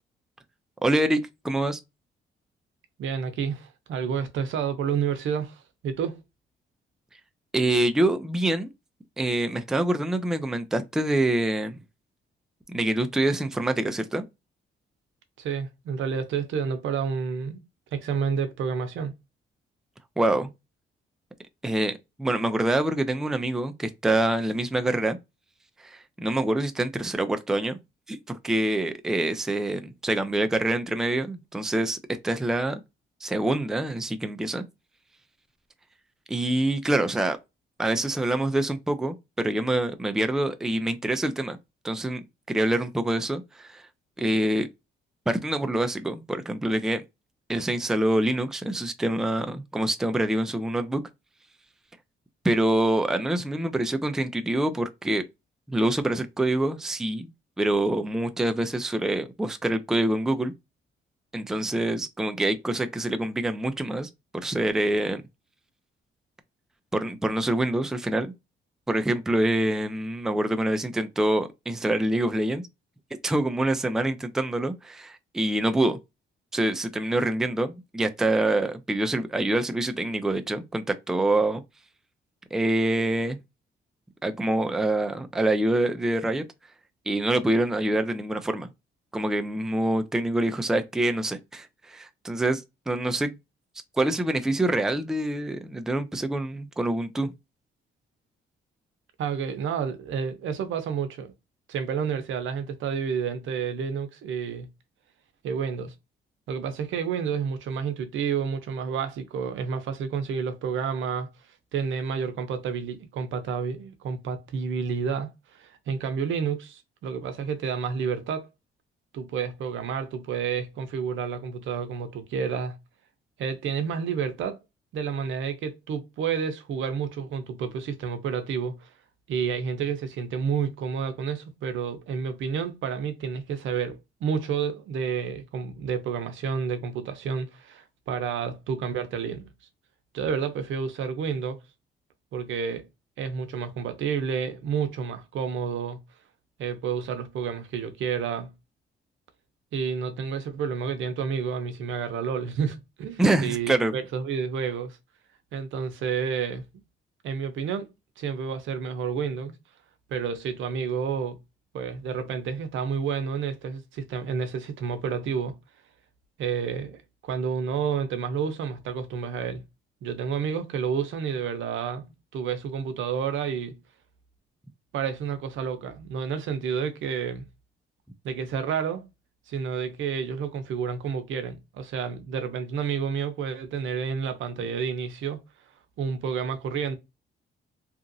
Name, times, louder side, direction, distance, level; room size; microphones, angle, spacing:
voice 1, 0.8-1.8 7.5-8.7 9.2-11.8 12.7-14.2 20.2-20.5 21.6-25.2 25.8-27.8 28.1-32.8 33.2-34.6 36.3-37.4 37.8-41.6 41.8-43.8 44.2-44.7 45.3-47.0 47.5-51.0 52.4-55.2 55.7-57.3 57.6-60.5 61.3-65.2 66.9-68.3 68.9-72.6 73.2-76.0 76.5-81.6 82.5-83.4 84.2-86.4 87.1-88.7 89.1-93.4 94.0-97.3 153.2-153.9, right 1 dB, 5° right, 0.3 m, -26 dB
voice 2, 3.0-6.2 15.4-17.6 17.9-19.1 99.2-101.3 101.7-104.7 105.4-105.9 106.5-111.3 111.7-118.5 119.1-122.8 123.4-124.6 124.9-128.9 129.3-139.5 140.1-141.6 142.3-142.8 143.2-146.0 146.6-148.5 149.7-155.0 155.5-156.6 157.2-157.9 158.2-159.5 160.1-161.4 161.7-165.6 166.4-169.6 170.0-173.8 174.9-177.4 178.2-179.1 179.5-185.4 186.0-187.0, right 6 dB, 85° right, 0.7 m, -30 dB
2.8 x 2.5 x 2.6 m
cardioid pair, 120°, 20 cm